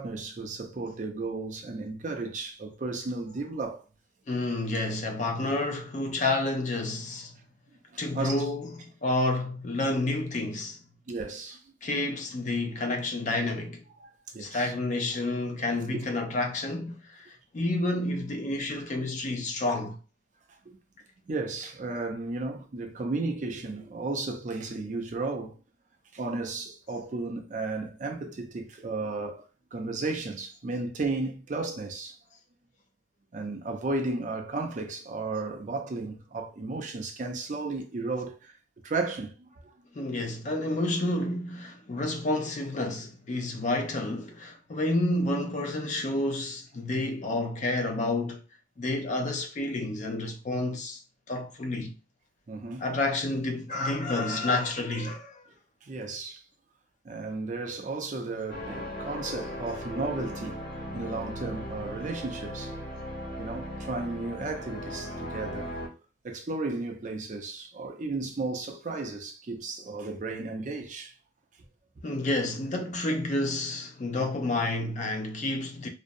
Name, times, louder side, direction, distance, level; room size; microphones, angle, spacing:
voice 1, 0.0-3.8 8.1-8.4 11.1-11.6 14.0-14.7 15.9-16.3 20.7-20.8 21.3-25.6 26.1-29.4 29.7-32.2 33.3-38.5 38.8-39.9 52.5-52.8 55.8-56.4 57.0-60.6 60.9-62.7 63.4-65.7 66.2-71.1, right 3 dB, 40° right, 0.4 m, -34 dB
voice 2, 4.3-7.3 8.0-10.8 11.8-13.8 14.4-20.0 39.9-48.4 48.8-51.0 51.3-51.9 52.8-55.4 72.0-75.9, left 2 dB, 40° left, 0.4 m, -29 dB
sound 1, 58.5-65.9, equal, 85° left, 1.2 m, -37 dB
2.5 x 2.0 x 2.6 m
head